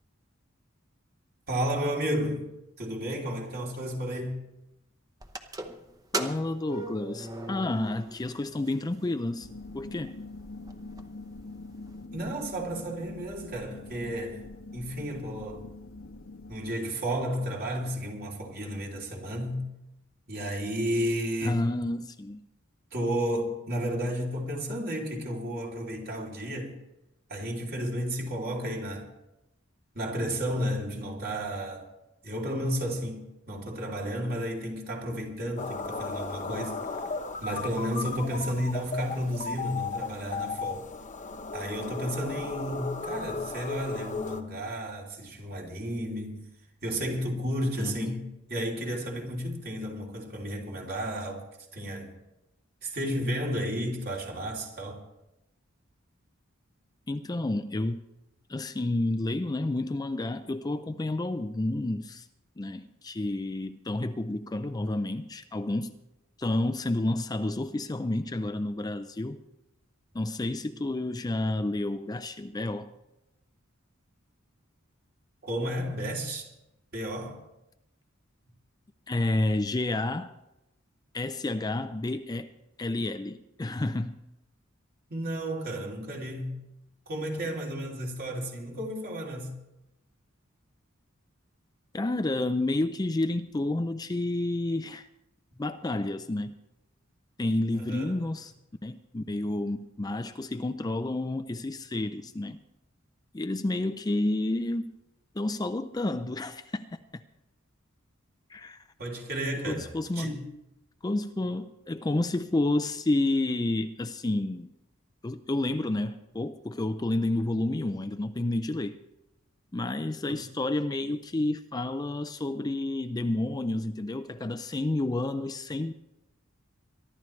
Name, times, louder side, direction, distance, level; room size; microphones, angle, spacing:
voice 1, 1.5-4.4 12.1-14.4 14.7-15.6 16.5-19.7 20.3-21.6 22.9-26.8 27.3-29.1 29.9-31.9 32.2-36.8 37.4-40.9 41.5-46.4 46.8-51.5 51.7-52.2 52.8-55.0 75.4-76.5 76.9-77.4 85.1-86.6 87.1-89.6 97.7-98.2 109.0-110.5 120.3-120.4, equal, 50° right, 3.1 m, -32 dB
sound 1, 5.2-8.4 8.7-8.8 9.6-9.7 10.1-10.2 10.4-11.0, right 2 dB, 20° right, 0.9 m, -37 dB
voice 2, 6.1-9.5 9.7-10.2 21.4-22.4 47.8-48.2 57.1-58.1 58.5-62.3 62.6-65.9 66.4-69.4 70.1-72.9 79.1-80.3 81.1-82.5 82.8-84.2 91.9-95.1 95.6-96.5 97.4-98.5 98.8-102.6 103.3-104.9 105.3-106.8 108.5-108.8 109.7-110.3 111.0-114.7 115.2-119.0 119.7-125.9, left 2 dB, 20° left, 0.4 m, -30 dB
sound 2, 9.4-16.7, left 2 dB, 85° left, 1.2 m, -44 dB
sound 3, 35.6-44.4, left 4 dB, 35° left, 1.0 m, -35 dB
23.5 x 12.0 x 3.2 m
head